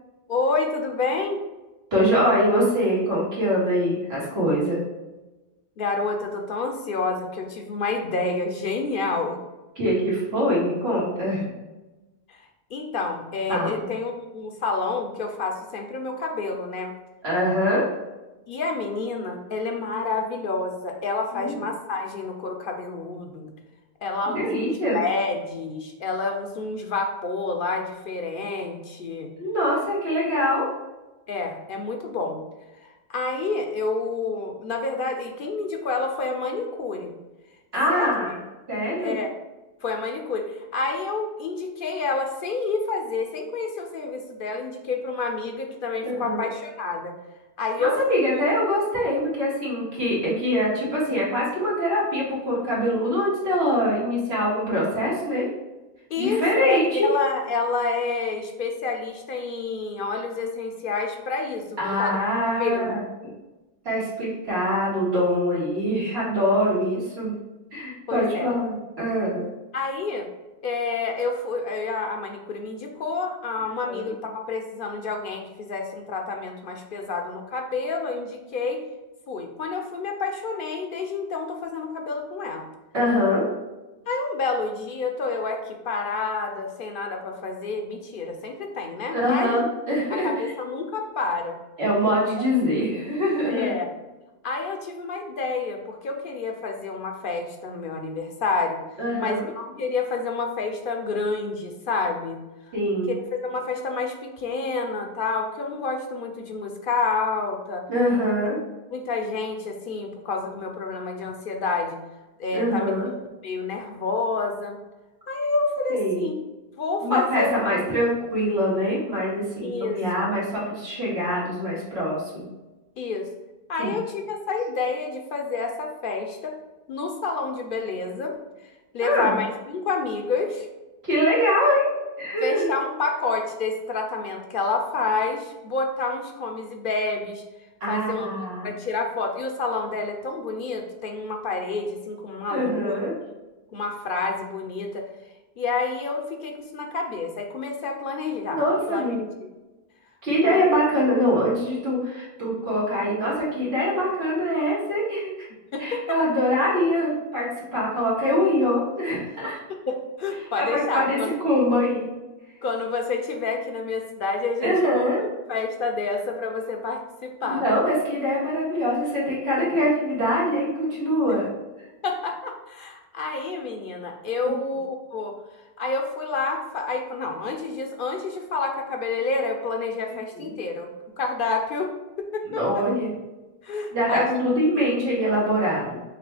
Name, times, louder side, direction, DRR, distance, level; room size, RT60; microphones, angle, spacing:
voice 1, 0.3-1.4 5.8-9.4 12.3-12.4 12.7-16.9 18.5-23.5 24.0-29.3 31.3-32.4 32.8-37.1 37.9-38.3 39.0-39.3 39.8-47.1 47.6-48.0 48.3-48.4 56.1-62.2 62.6-63.0 68.1-68.5 69.7-70.3 70.6-78.8 79.3-82.7 84.1-89.6 90.1-91.6 93.5-93.9 94.4-98.8 99.2-102.7 103.1-107.8 108.9-112.0 112.4-112.9 113.4-114.8 115.3-116.3 116.8-117.7 119.6-120.0 123.0-123.3 123.7-126.5 126.9-128.3 128.6-130.7 132.4-137.4 137.9-138.3 138.6-143.0 143.7-145.1 145.6-149.5 150.4-150.7 155.7-156.2 159.4-159.5 159.9-161.4 162.6-167.6 172.0-180.9 181.2-181.9 182.2-182.8 183.6-184.3, left 4 dB, 60° left, 3 dB, 0.7 m, -29 dB
voice 2, 1.9-4.8 9.8-11.5 13.5-13.7 17.2-17.8 21.3-21.6 24.3-25.0 29.4-30.7 37.7-38.4 38.7-39.1 46.0-46.4 47.8-55.5 56.2-57.1 61.8-63.0 63.8-67.3 67.7-69.4 73.9-74.0 82.9-83.5 89.1-90.3 91.8-93.7 99.0-99.5 102.7-103.1 107.9-108.6 112.5-113.1 115.9-116.2 117.0-122.5 123.8-124.0 129.0-129.4 131.0-131.9 132.2-132.7 137.8-138.7 142.5-143.2 148.6-149.3 150.2-155.5 155.8-159.6 160.6-161.2 161.4-162.1 164.6-165.2 167.6-171.5 180.4-180.5 182.5-183.1 183.9-186.0, equal, 90° right, -6 dB, 1.9 m, -24 dB
5.8 x 2.2 x 3.1 m, 1.1 s
omnidirectional pair, 1.1 m